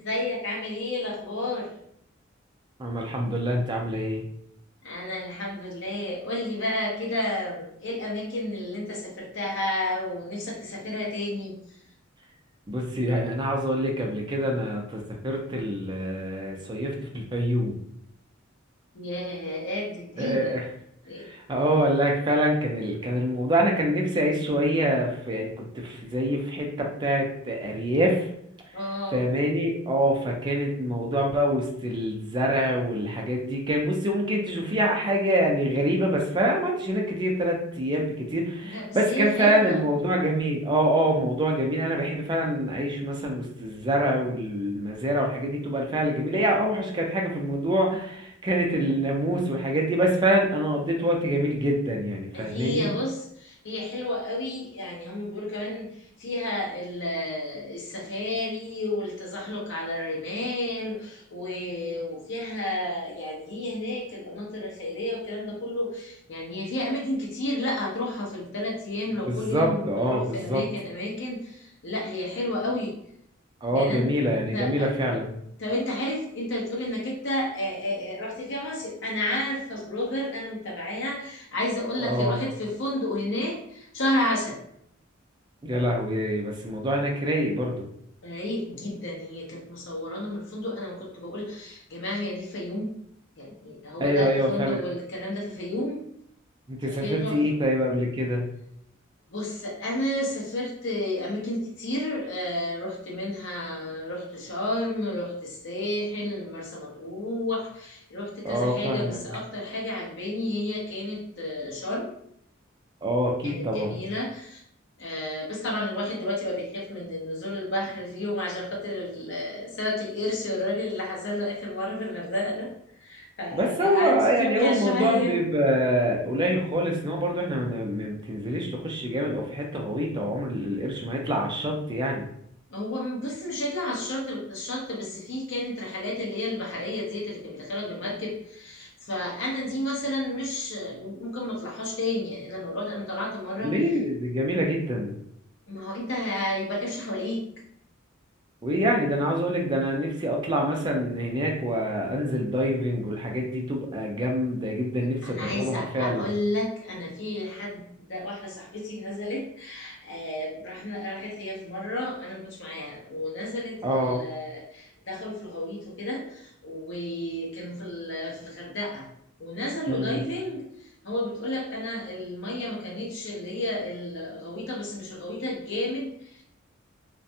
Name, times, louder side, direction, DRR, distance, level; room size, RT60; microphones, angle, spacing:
voice 1, 0.0-1.7 4.8-11.6 18.9-20.6 21.0-21.3 28.7-29.3 38.6-39.8 52.3-72.9 73.7-74.1 74.5-74.9 75.6-84.6 88.2-92.9 93.4-96.0 96.8-97.4 99.3-112.1 113.4-114.6 115.0-122.7 123.0-125.4 132.7-143.7 145.7-147.4 155.2-169.1 169.4-176.4, left 1 dB, 60° left, -2 dB, 0.6 m, -31 dB
voice 2, 2.8-4.2 12.7-17.8 20.2-20.6 21.2-28.3 29.1-52.9 69.3-70.6 73.6-75.3 82.0-82.3 85.6-87.8 94.0-94.8 96.7-98.4 108.4-109.2 113.0-114.0 123.5-132.2 143.6-145.1 148.6-156.3 163.8-164.2 169.9-170.2, equal, 20° right, 0 dB, 0.4 m, -25 dB
2.5 x 2.2 x 2.6 m, 0.70 s
head